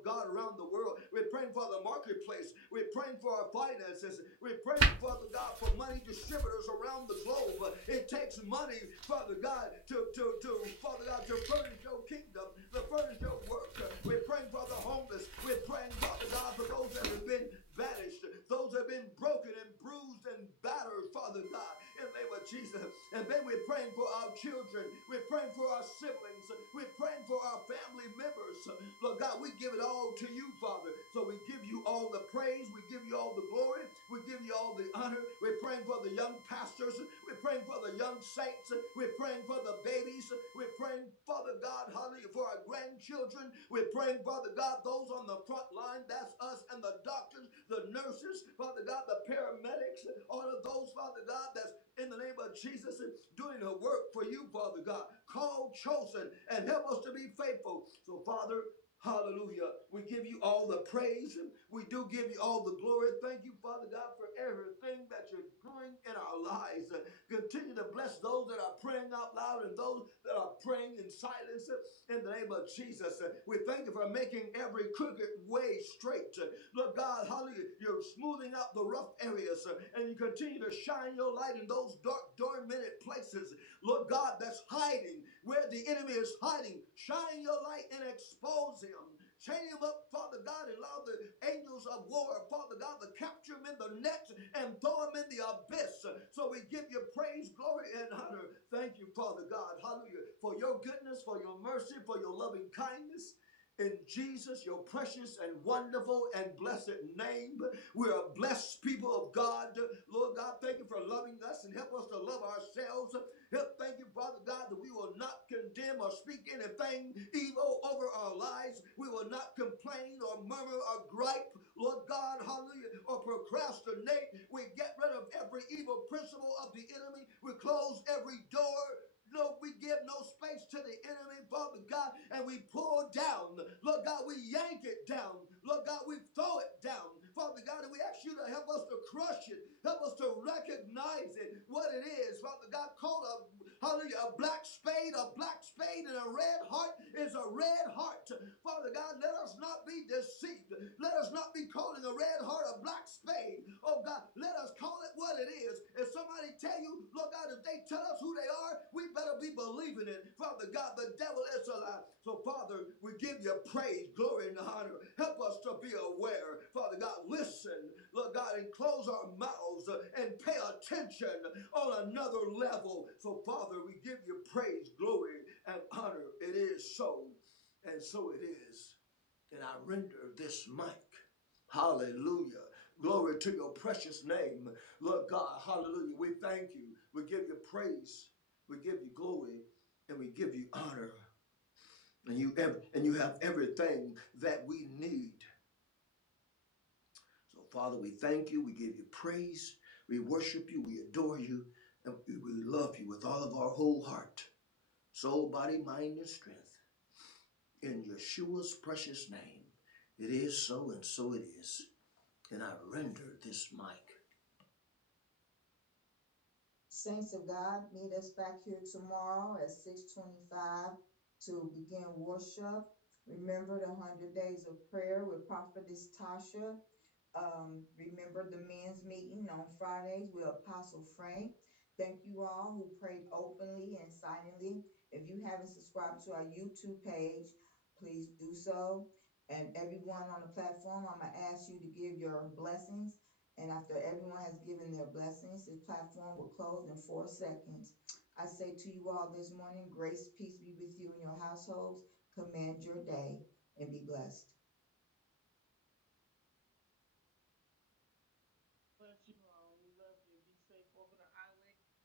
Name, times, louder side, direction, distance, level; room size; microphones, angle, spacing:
voice 1, 0.0-51.7 52.0-58.7 59.0-103.3 103.8-121.4 121.8-129.0 129.3-177.3 177.8-178.9 179.5-181.2 181.7-188.3 188.7-189.6 190.1-191.3 191.8-195.5 197.6-201.6 202.0-204.5 205.1-206.6 207.2-207.4 207.8-209.7 210.2-211.9 212.5-214.2, left 3 dB, 85° left, 0.5 m, -40 dB
Book - Page find, 4.8-18.0, right 2 dB, 80° right, 0.8 m, -41 dB
sound 1, 21.4-41.0, left 3 dB, 5° left, 1.2 m, -60 dB
voice 2, 216.9-220.9 221.4-222.8 223.3-226.8 227.3-234.8 235.1-237.7 238.0-239.0 239.5-243.1 243.6-247.8 248.4-252.0 252.4-253.4 253.8-254.4, equal, 40° left, 1.1 m, -44 dB
voice 3, 259.0-261.7, right 5 dB, 45° right, 0.4 m, -63 dB
3.7 x 2.6 x 2.3 m
head